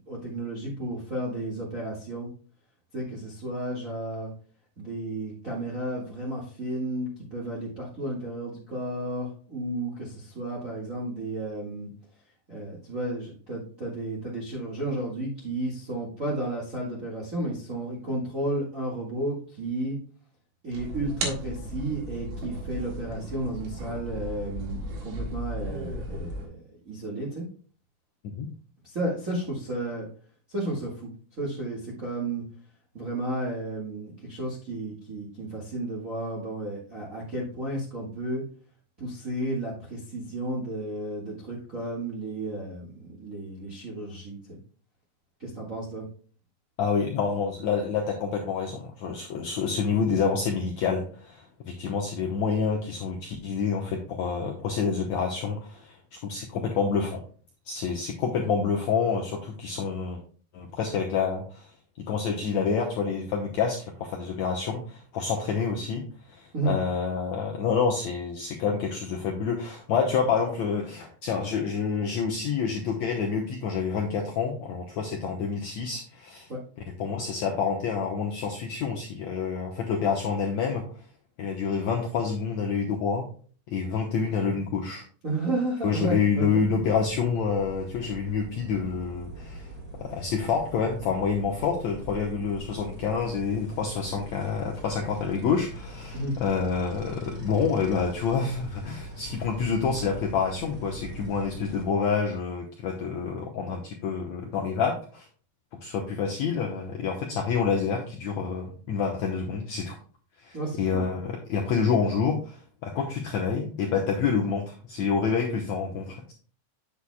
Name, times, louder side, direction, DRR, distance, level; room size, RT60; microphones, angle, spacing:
voice 1, 0.1-2.3 2.9-4.3 4.8-11.9 12.5-20.0 20.6-27.4 28.8-30.1 30.5-31.1 31.4-32.4 32.9-38.4 39.0-44.6 45.4-46.1 66.5-66.7 76.5-76.6 85.2-86.5 96.1-96.3 110.5-111.0, right 1 dB, 45° right, -4 dB, 1.1 m, -32 dB
sound 1, 20.7-26.5, right 1 dB, 85° right, 3.7 m, -35 dB
voice 2, 46.8-56.0 56.2-57.2 57.7-60.2 60.5-61.7 62.0-76.5 77.0-80.8 81.4-83.3 83.7-85.0 85.8-89.7 90.0-105.3 105.8-110.0 110.4-116.3, left 5 dB, 75° left, 0 dB, 1.7 m, -28 dB
sound 2, 86.6-101.8, right 1 dB, 20° right, 2.0 m, -42 dB
8.4 x 8.0 x 2.2 m, 0.42 s
omnidirectional pair, 4.4 m